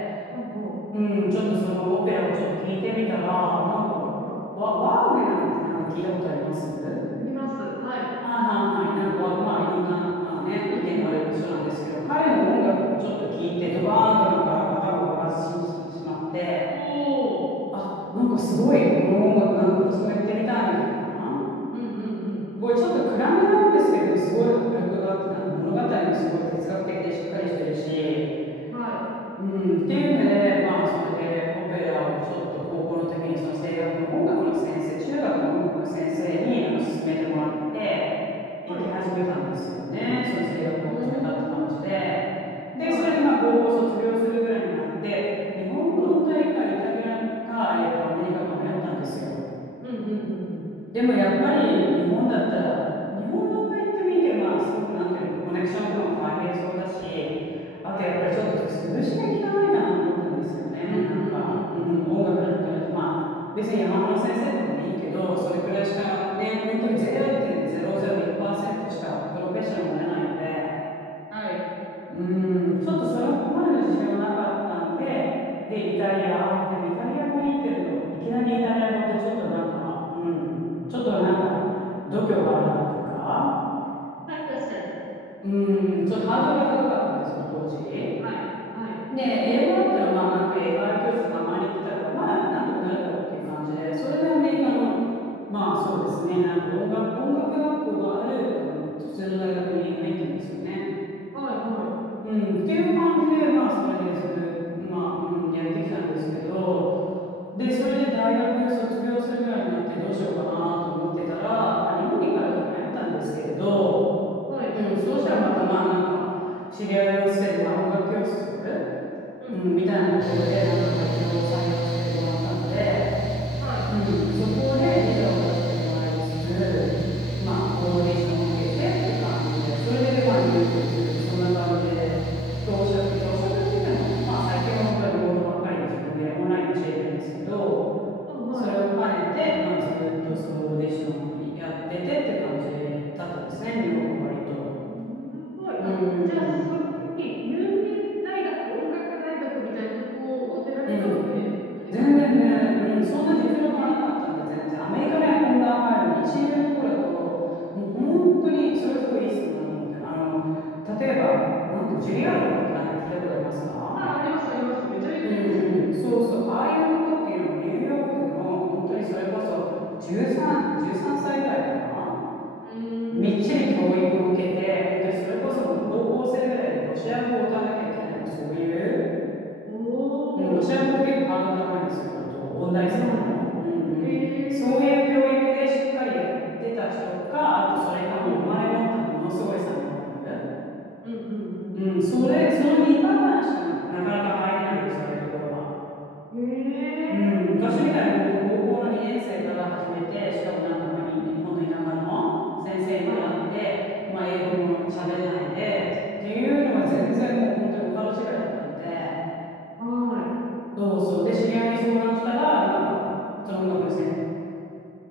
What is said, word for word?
うん、ちょっとそのオペラをちょっと聞いてみたら、なんか、ワワーグナーってなんか聞いたことあります？あります。はい。はいはいはい。なんかわ、まあいろんな、まあね、意見がある人なんですけど、彼の音楽をちょっと聞いて、ドカーンとなんか頭が爆発し、ししまって、おお。あ、なんかすごい、この音楽なんか私もやってみたいみたいな。うんうんうん。すごいちょっと暗めなんですけれど、すごい迫力があって、なんか物語もすごい哲学的でしっかりしてるし、はい。うん、っていうので、まあ、それでオペラをちょっと高校の時にその声楽の音楽の先生、中学の音楽の先生になんか勧めてもらって、行きはい。始めたんですよね。その声楽を始めたって感じで。で、そはい。れでまあ高校卒業するぐらいになって、日本の音大かイタリアか、えっと、アメリカか迷ったんですよ。うんうんうんうん。でもやっぱり日本だったら、日本の音大行ってもいいけど、まあすごくなんていうの、コネクションとかも大変そうだし、あとはい。やっぱりちょっと潰しが効かないかなと思ったんですよね。うんうんうなんか、ん。うん、音楽の始めて、まあ別にヤマハの先生とかでもいいけど、それくらいしかね、本当にゼロてんゼロゼロいちパーセントしかプロフェッショナルになれないので、はい。うん、ちょっとそれまでの自信はなかったんで、で、イタリア、ああ、でもイタリアもいいけれど、いきなりイタリア語ってちょっとなんか、うん、ちょっとなんか度胸があるなっていうか、確かに。うん、ちょっとハードルが高かったんで、その当時。はい。はい。で、英語だったらまあなんか英会話教室たまに行ってたから、まあなんとかなるだろうっていう感じで、それでアメリカの、まあそうですね、なんか音楽、音楽学校がある、あの、普通の大学に入ったんですよね。はいはい。うん、っていう感じで、まあ、それでずっと、まあ、うん、やってきたんですけど、で、それで大学卒業するぐらいになってどうしようかなと思ってたら、まあ、日本に帰るか迷ったんですけれど、はい。うん、そうしたらまた、まあ、なんか、知り合いのつてで、まあ、音楽教室、うん、うん。みたいなところで、なんとか一応採用させてもらったので、はい。うん、そこでビザを出してもらいつつ、まあ、オーディションを受けてって感じで、それで、まあ、入校するって、そんな感じで、教職、教職って言っても、まあ、最近は本当にリモートばっかりで自分でオンラインで教えてるんですけど、あ、はい。それを兼ねて、まあ、ずっとそのオーディションをやっててって感じだったですね、日本は割と。すごい。うあ、じゃあ、ん、そこに有名大学、音楽大学みたいなとこを出られたわうん。けでは全然ね、うん、そんな実力はなかったんで、全然。アメリカで音大入るのに一流のところだと、もう本当にそれはすごいリスクだなと思って。あの、例えば、なんて、ジュリアードとかってなんか聞いたことありますか？あ、あります、あります。めちゃ有う名ですよ。んうん、そうそう。ああいうとこっていうのはニューヨークの本当にそれこそじゅうさん、じゅうさんさいぐらいかな。うーん。みっちり教育を受けて、本当にそれこそもう高校生ぐらいでロシア語を歌わなきゃいけないとかそういう、うん、ロおー。シア語って結構ハードル高いんですよ、割と。音大生ではい。も。うんうん。へえ。そういう教育でしっかりやってた人か、あとそれかもう生まれ持ったものすごい才能がある。うんうんうん。うん、それ、そのにパターンしかな、なかなか入れないんですよ、ああいうところは。うん、へえ。私みたいに本当高校のにねん生から始めて、しかもなんかまあい日本の田舎の先生に習はい。って、まあ英語も喋れないでっていうのは全然もう本当にお門違いだったんで、はい。そうそう。で、知り合いに相談したら、なんか、その音楽の先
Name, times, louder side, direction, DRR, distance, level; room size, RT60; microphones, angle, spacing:
voice 1, 0.3-0.8 4.2-4.4 7.1-8.1 10.7-11.1 16.7-17.5 21.7-22.5 28.7-29.0 37.4-37.5 38.7-38.9 40.9-41.8 42.8-43.1 45.9-46.1 48.3-48.8 49.8-50.7 57.9-58.2 60.8-61.9 66.0-66.2 67.4-67.8 71.3-71.6 80.7-81.1 84.3-84.9 88.2-89.0 94.6-95.0 101.3-101.9 107.5-107.8 112.4-112.6 114.5-114.8 119.4-119.8 123.6-123.9 127.4-127.6 138.3-138.8 140.3-140.5 144.8-145.9 146.3-146.8 147.1-151.5 151.8-152.4 153.7-154.9 157.9-158.2 162.1-162.4 163.9-165.8 172.6-173.5 175.5-176.0 179.6-180.7 182.8-183.3 184.0-184.9 188.2-188.4 191.0-191.8 196.3-197.3 197.6-197.7 201.2-201.3 203.0-203.3 204.4-204.6 206.4-206.9 209.8-210.3 213.3-213.5, equal, 85° right, -7 dB, 0.9 m, -29 dB
voice 2, 0.9-4.1 4.6-7.0 8.2-16.7 17.7-17.9 18.1-21.4 22.6-28.2 29.3-37.5 37.7-38.0 38.7-42.2 42.7-45.2 45.5-49.4 50.9-63.1 63.5-70.7 72.1-75.2 75.6-80.6 80.9-83.5 85.4-88.1 89.1-94.9 95.5-100.9 102.2-107.0 107.5-114.0 114.7-116.2 116.5-118.8 119.5-123.1 123.9-126.9 127.4-132.2 132.6-137.8 138.6-144.7 145.8-146.7 150.9-151.2 151.9-162.4 162.7-164.0 165.2-172.1 173.1-179.0 180.3-184.1 184.6-186.3 186.6-190.4 191.7-195.6 197.1-202.3 202.6-203.7 204.1-205.9 206.2-209.2 210.8-213.1 213.4-214.1, equal, 25° left, -11 dB, 0.9 m, -24 dB
Mechanical fan, 120.2-134.9, right 1 dB, 5° left, 0.4 m, -29 dB
4.5 x 2.4 x 2.4 m, 2.7 s
head